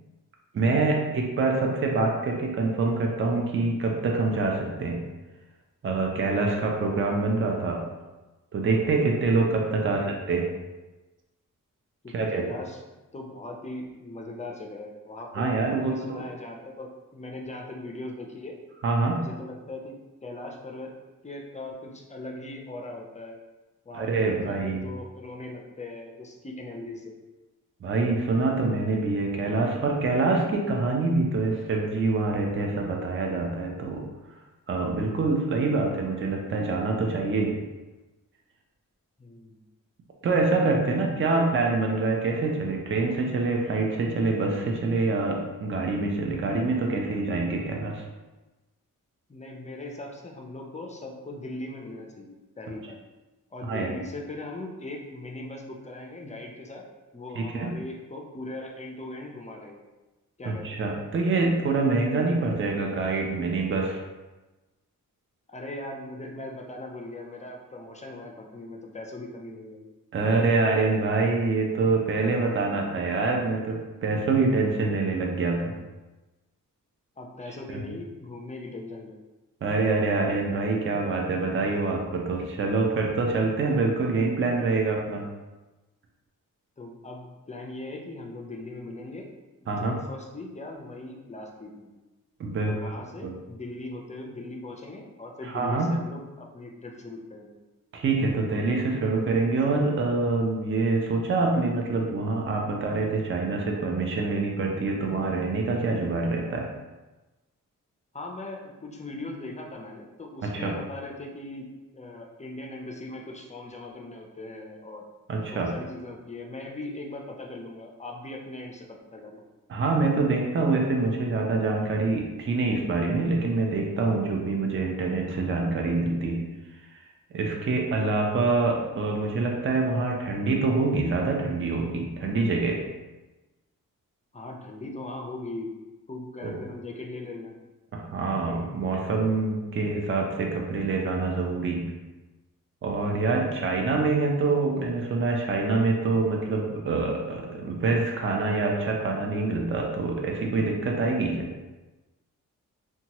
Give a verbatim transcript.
मैं एक बार सबसे बात करके कंफर्म करता हूँ कि कब तक हम जा सकते हैं। अ, कैलाश का प्रोग्राम बन रहा था, तो देखते हैं कितने लोग कब तक आ सकते हैं। क्या कहते हो? कैलाश तो बहुत ही मजेदार जगह है। वहां पे हाँ यार, वो मैंने तो। सुना है, जहाँ तक और मैंने जहाँ तक वीडियोस देखी है, हाँ हाँ। मुझे तो लगता है कि कैलाश पर्वत के का कुछ अलग ही ऑरा होता है। वहां पे अरे लोग भाई। जाते तो रोने लगते हैं उसकी एनर्जी से। भाई सुना तो मैंने भी है कैलाश, और कैलाश की कहानी भी तो है, शिव जी वहाँ रहते हैं ऐसा बताया जाता है, तो अ, बिल्कुल सही बात है, मुझे लगता है जाना तो चाहिए। हम्म। तो ऐसा करते हैं ना, क्या प्लान बन रहा है, कैसे चले, ट्रेन से चले, फ्लाइट से चले, बस से चले, या गाड़ी में चले? गाड़ी में तो कैसे ही जाएंगे कैलाश। नहीं, मेरे हिसाब से हम लोग को सबको दिल्ली में मिलना चाहिए पहली अच्छा। बात। और हाँ यार। दिल्ली से फिर हम एक मिनी बस बुक कराएंगे गाइड के साथ। वो ठीक है। हमारे को पूरे एंड टू एंड घुमा देगा। क्या कहते हो? अच्छा, तो ये थोड़ा महंगा नहीं पड़ जाएगा गाइड मिनी बस? अरे यार, मुझे मैं बताना भूल गया, मेरा प्रमोशन हुआ है कंपनी में, तो पैसों की कमी नहीं होगी। अरे अरे भाई, ये तो पहले बताना था यार, मैं तो पैसों की टेंशन लेने लग गया था। अब पैसों की नहीं, घूमने की टेंशन लो। अरे अरे अरे भाई, क्या बात है, बधाई हो आपको। तो चलो फिर तो चलते हैं, बिल्कुल यही प्लान रहेगा अपना। तो अब प्लान ये है कि हम लोग दिल्ली में मिलेंगे हाँ जून हाँ। फर्स्ट वीक या मई लास्ट वीक में। और वहां से बिल्कुल। दिल्ली होते हुए दिल्ली पहुंचेंगे, और फिर हाँ दिल्ली से हाँ। हम लोग अपनी ट्रिप शुरू करेंगे। ठीक है, तो दिल्ली से शुरू करेंगे। और अ, ये सोचा आपने, मतलब वहाँ आप बता रहे थे चाइना से परमिशन लेनी पड़ती है, तो वहाँ रहने का क्या जुगाड़ रहता है? हाँ, मैं कुछ वीडियोस देखा था मैंने, तो उसमें अच्छा। वो बता रहे थे कि इंडियन एम्बेसी में कुछ फॉर्म जमा करने होते हैं, और अच्छा। बहुत सारी चीजें होती है। मैं भी एक बार पता कर लूंगा, आप भी अपने एंड से पता कर लो। हाँ, मैं तो देखता हूँ, वैसे मुझे ज़्यादा जानकारी थी नहीं इस बारे में, लेकिन मैं देखता हूँ जो भी मुझे इंटरनेट से जानकारी मिलती है। इसके अलावा अ, मुझे लगता है वहाँ ठंडी तो होगी, ज़्यादा ठंडी होगी, ठंडी जगह है। हाँ, ठंडी तो वहाँ होगी। खूब तो गरम गरम जैकेट ले लेना। हाँ, मौसम के हिसाब से कपड़े ले जाना ज़रूरी। और यार चाइना में है तो मैंने सुना है चाइना में तो मतलब वेज खाना या अच्छा खाना नहीं मिलता, तो ऐसी कोई दिक्कत आएगी क्या?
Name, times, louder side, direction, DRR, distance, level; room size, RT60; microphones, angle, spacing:
voice 1, 0.5-5.0 5.8-7.8 8.5-10.5 12.1-12.4 15.3-16.2 18.8-19.3 23.9-24.8 27.8-34.0 34.7-37.6 40.2-48.0 53.7-53.9 57.4-57.7 60.4-64.0 70.1-75.7 77.7-77.8 79.6-85.2 89.7-90.0 92.4-92.8 93.2-93.3 95.4-96.0 97.9-106.7 110.4-110.7 115.3-115.7 119.7-126.4 127.3-132.8 136.4-136.6 137.9-141.9 142.8-151.5, right 3 dB, 40° right, 1 dB, 0.5 m, -25 dB
voice 2, 12.0-12.8 13.1-18.6 19.1-19.9 20.2-21.0 21.2-23.4 23.9-27.2 39.2-39.6 41.3-41.5 49.3-53.0 53.5-56.8 57.1-59.8 60.4-60.8 65.5-69.9 77.2-79.2 86.8-89.3 89.6-91.9 92.6-97.5 108.1-115.0 115.5-119.4 134.3-135.7 136.1-137.6, left 2 dB, 20° left, 1 dB, 0.4 m, -39 dB
2.8 x 2.3 x 2.8 m, 1.1 s
cardioid pair, 80°, 33 cm